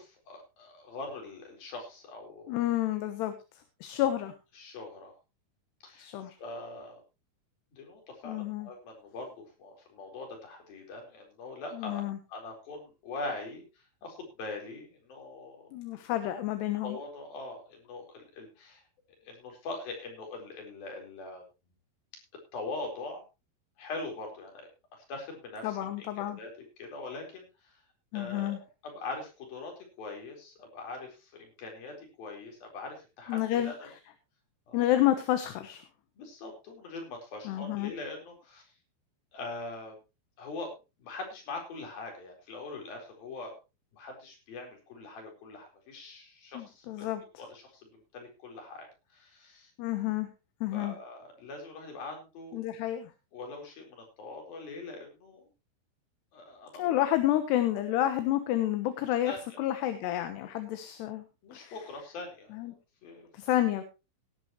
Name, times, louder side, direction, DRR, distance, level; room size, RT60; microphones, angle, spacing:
voice 1, 0.0-2.6 3.9-4.0 4.6-5.1 5.8-6.1 6.4-7.0 7.7-12.0 12.3-15.7 16.8-18.8 19.2-21.4 22.5-23.2 23.8-27.8 28.1-33.9 34.7-34.8 36.2-38.7 39.3-40.0 40.4-40.7 41.0-43.6 43.9-47.1 47.4-48.9 49.1-49.7 50.7-52.6 53.3-55.4 56.3-56.9 59.2-59.6 61.4-63.3, left 3 dB, 55° left, 2 dB, 6.0 m, -42 dB
voice 2, 2.5-3.3 3.8-4.3 6.0-6.4 8.2-8.7 11.7-12.2 15.7-17.0 25.6-26.4 28.1-28.6 33.3-33.9 34.7-35.8 37.5-37.9 46.5-47.2 49.8-50.3 50.6-51.0 52.5-53.1 56.8-61.2 61.5-61.7 62.5-62.7 63.3-63.8, left 13 dB, 75° left, 9 dB, 3.1 m, -30 dB
17.5 x 11.5 x 3.1 m, 0.28 s
omnidirectional pair, 5.2 m